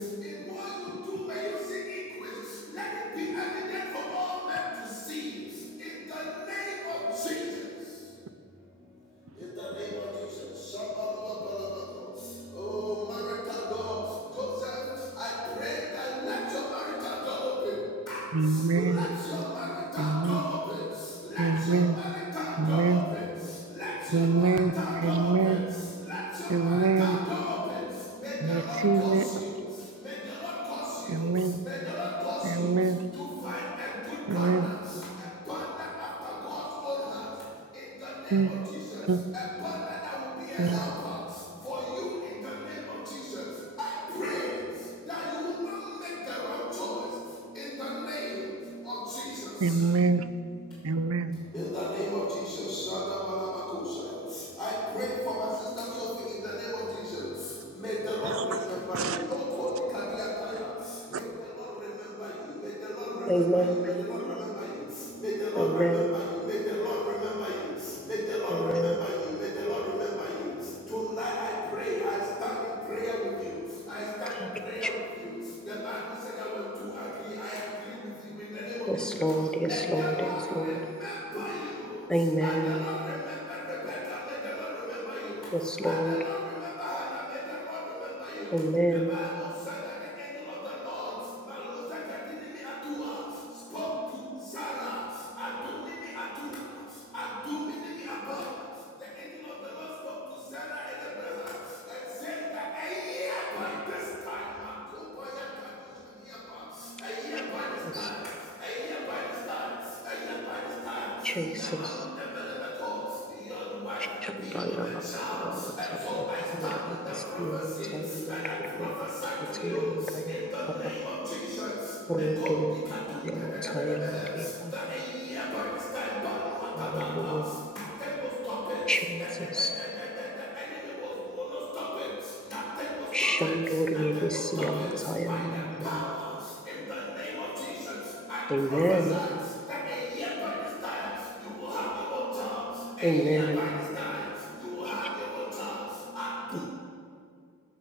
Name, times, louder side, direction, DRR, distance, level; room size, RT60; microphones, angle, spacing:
voice 1, 1.1-1.8 2.2-2.3 2.7-2.9 3.1-4.6 5.1-5.2 5.8-7.4 9.6-10.1 10.7-11.6 12.6-14.0 14.3-14.8 15.2-17.7 18.1-18.2 18.8-19.7 19.9-20.8 21.3-23.2 23.8-24.5 24.7-25.6 26.1-27.6 28.2-29.1 30.0-30.1 30.4-30.8 31.7-32.6 33.2-34.5 35.5-35.6 36.0-37.0 38.0-38.1 38.5-38.6 38.9-39.0 39.3-41.1 41.6-42.1 42.4-43.0 43.3-43.4 43.8-44.5 45.1-45.7 46.0-46.9 47.6-48.2 48.9-49.0 51.5-52.2 52.5-54.1 54.6-55.5 55.8-56.1 56.4-56.8 57.1-57.3 57.8-59.0 59.3-60.6 62.6-63.3 63.5-63.6 64.0-64.2 64.6-64.7 65.2-65.6 65.9-67.5 68.1-68.7 69.0-69.1 69.4-70.3 70.9-72.5 72.9-73.2 73.9-74.3 74.6-74.9 75.7-76.0 76.4-76.6 76.9-77.1 77.4-77.6 78.5-78.7 79.7-80.4 81.0-81.5 82.4-84.5 84.9-85.2 85.8-86.3 86.6-87.0 87.3-87.8 88.2-88.3 89.1-89.8 90.5-91.1 91.5-92.2 92.6-93.2 93.7-93.9 94.5-95.0 95.4-95.7 96.2-96.3 97.1-97.6 98.1-98.4 99.8-99.9 100.5-101.3 102.2-104.0 104.3-104.7 105.2-105.4 107.0-107.6 107.9-108.1 108.6-109.2 109.5-109.6 110.0-110.6 110.8-111.1 111.6-111.9 112.2-112.5 112.8-113.0 113.5-114.0 114.8-115.4 115.8-116.8 117.0-118.0 118.3-119.3 119.7-119.9 120.3-121.7 122.2-122.5 122.9-123.0 124.0-124.3 124.7-125.6 125.9-127.4 128.0-128.1 128.5-128.8 129.2-129.3 129.6-129.7 130.0-130.3 130.8-132.1 132.5-132.9 133.2-133.5 133.9-134.0 134.3-134.9 135.3-135.4 135.8-136.0 136.9-137.5 137.8-138.0 138.3-138.4 138.7-139.3 139.7-140.5 140.8-141.1 141.6-142.6 143.0-143.7 143.9-144.2 144.6-145.8 146.2-146.6, left 1 dB, 20° left, -13 dB, 4.0 m, -34 dB
voice 2, 18.3-19.1 20.0-20.4 21.4-22.0 22.6-23.0 24.1-25.6 26.5-27.2 28.4-29.2 31.1-31.6 32.4-33.0 34.3-34.7 38.3-38.5 39.1-39.2 40.6-40.8 49.6-50.3 50.8-51.3 58.2-58.4 58.9-59.2, right 4 dB, 75° right, 14 dB, 0.6 m, -25 dB
voice 3, 63.3-63.9 65.6-66.2 68.5-69.0 74.4-74.5 74.8-74.9 78.9-80.9 82.1-82.9 85.5-86.2 88.5-89.2 107.9-108.1 111.2-112.1 114.2-115.0 115.4-116.2 116.5-118.4 118.8-118.9 119.6-120.4 120.8-120.9 122.1-122.8 123.2-124.7 126.8-127.5 128.9-129.7 133.1-136.1 138.5-139.2 143.0-143.7 144.8-144.9 146.5-146.6, right 1 dB, 5° left, 6 dB, 0.8 m, -29 dB
15.5 x 6.8 x 7.5 m, 2.2 s
head